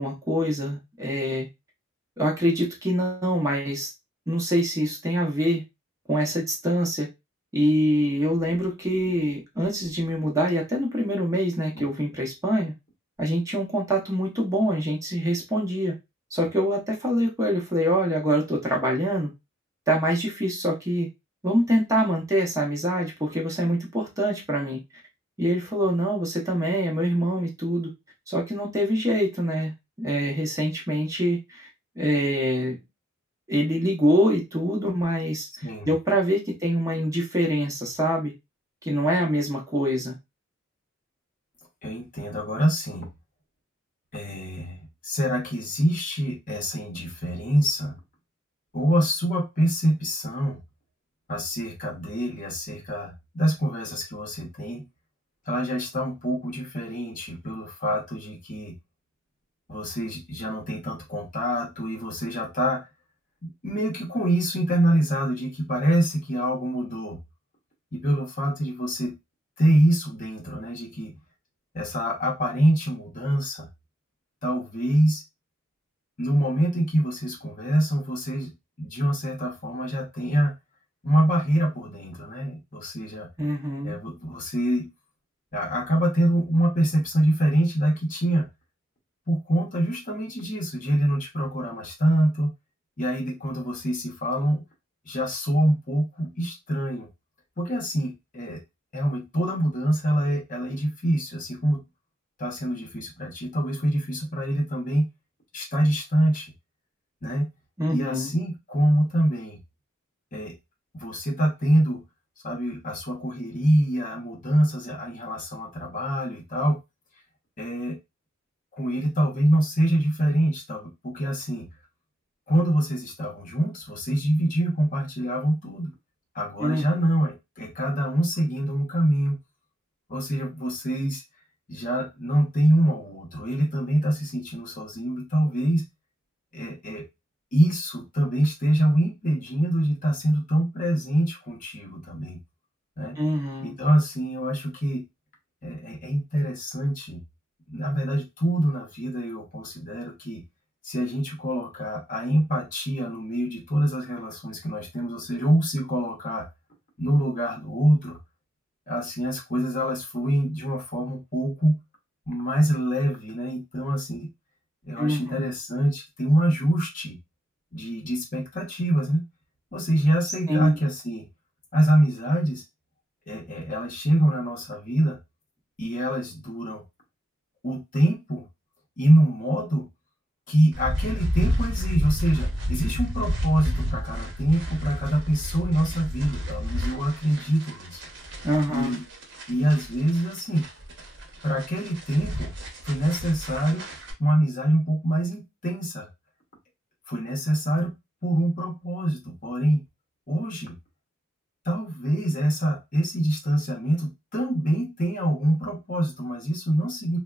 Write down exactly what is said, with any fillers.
uma coisa, eh, eu acredito que não, mas não sei se isso tem a ver com essa distância. E eu lembro que antes de me mudar, e até no primeiro mês, né, que eu vim para Espanha, a gente tinha um contato muito bom, a gente se respondia. Só que eu até falei com ele, eu falei: "Olha, agora eu estou trabalhando, tá mais difícil, só que vamos tentar manter essa amizade, porque você é muito importante para mim". E ele falou: "Não, você também, é meu irmão e tudo". Só que não teve jeito, né. Eh, recentemente, eh, ele ligou e tudo, mas Sim. deu pra ver que tem uma indiferença, sabe, que não é a mesma coisa. Eu entendo. Agora sim, eh, será que existe essa indiferença ou a sua percepção acerca dele, acerca das conversas que você tem, ela já está um pouco diferente pelo fato de que vocês já não têm tanto contato e você já está meio que com isso internalizado de que parece que algo mudou. E pelo fato de você ter isso dentro, né, de que essa aparente mudança, talvez no momento em que vocês conversam, vocês de uma certa forma já tenha uma barreira por dentro, né? Ou seja, eh, Uhum. vo você a acaba tendo uma percepção diferente da que tinha, por conta justamente disso, de ele não te procurar mais tanto, e aí de quando vocês se falam, já soa um pouco estranho. Porque assim, eh, realmente toda mudança ela é ela é difícil, assim como está sendo difícil para ti, talvez foi difícil para ele também estar distante, né. E Uhum. assim como também, eh, você está tendo, sabe, a sua correria, mudanças a em relação ao trabalho e tal, eh, com ele talvez não seja diferente, tal porque assim, quando vocês estavam juntos, vocês dividiam e compartilhavam tudo. Agora já Uhum. não, é é cada um seguindo um caminho. Ou seja, vocês já não têm um ao outro. Ele também está se sentindo sozinho e talvez, eh eh, isso também esteja o impedindo de estar sendo tão presente contigo também, né. Uhum. Então, assim, eu acho que é é é interessante, na verdade tudo na vida eu considero que se a gente colocar a empatia no meio de todas as relações que nós temos, ou seja, ou se colocar no lugar do outro, assim, as coisas elas fluem de uma forma um pouco mais leve, né. Então, assim, eu acho Uhum. interessante que tem um ajuste de de expectativas, né. Você já aceitar que, Sim. assim, as amizades, eh eh, elas chegam na nossa vida e elas duram o tempo e no modo que aquele tempo exige, ou seja, existe um propósito para cada tempo, para cada pessoa em nossa vida, pelo menos eu acredito nisso. Aham. E e às vezes, assim, para aquele tempo foi necessário uma amizade um pouco mais intensa, foi necessário por um propósito, porém, hoje, talvez essa esse distanciamento também tenha algum propósito, mas isso não signi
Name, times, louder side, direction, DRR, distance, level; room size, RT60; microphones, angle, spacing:
voice 1, 0.0-1.5 2.2-3.9 4.3-5.6 6.1-7.1 7.5-12.7 13.2-15.9 16.3-19.3 19.9-21.1 21.4-24.8 25.4-27.9 28.3-29.7 30.0-31.7 32.0-32.8 33.5-38.3 38.8-40.1 83.4-84.0 107.8-108.3 126.6-126.9 143.2-143.7 165.0-165.5 170.5-170.7 188.4-188.9, equal, 15° right, -2 dB, 0.7 m, -25 dB
voice 2, 41.8-43.1 44.1-48.0 48.7-50.6 51.3-54.9 55.5-58.7 59.7-62.8 63.4-67.2 67.9-69.2 69.6-71.1 71.7-73.7 74.4-75.2 76.2-78.5 78.8-80.5 81.0-83.3 83.8-84.9 85.5-88.5 89.3-92.5 93.0-94.6 95.1-97.1 97.6-98.6 98.9-101.8 102.4-105.1 105.5-106.5 107.2-107.5 107.9-109.6 110.3-110.5 110.9-112.0 112.4-116.8 117.6-118.0 118.7-121.7 122.5-125.9 126.3-129.4 130.1-131.2 131.7-135.8 136.5-137.0 137.5-142.4 143.0-143.2 143.6-145.0 145.6-147.2 147.7-150.4 150.8-156.4 157.0-158.2 158.9-161.8 162.3-164.3 164.9-167.2 167.7-169.2 169.7-171.2 171.7-172.6 173.3-175.2 175.8-176.8 177.6-178.5 179.0-179.9 180.5-188.0 188.7-189.0 189.5-190.7 191.4-192.5 192.8-193.8 194.2-196.1 197.1-197.9 198.2-199.8 200.3-200.7 201.6-207.2, right 1 dB, 40° left, 1 dB, 0.8 m, -25 dB
sound 1, 180.7-194.1, equal, 55° right, 0.8 m, -30 dB
3.4 x 2.1 x 2.3 m, 0.22 s
head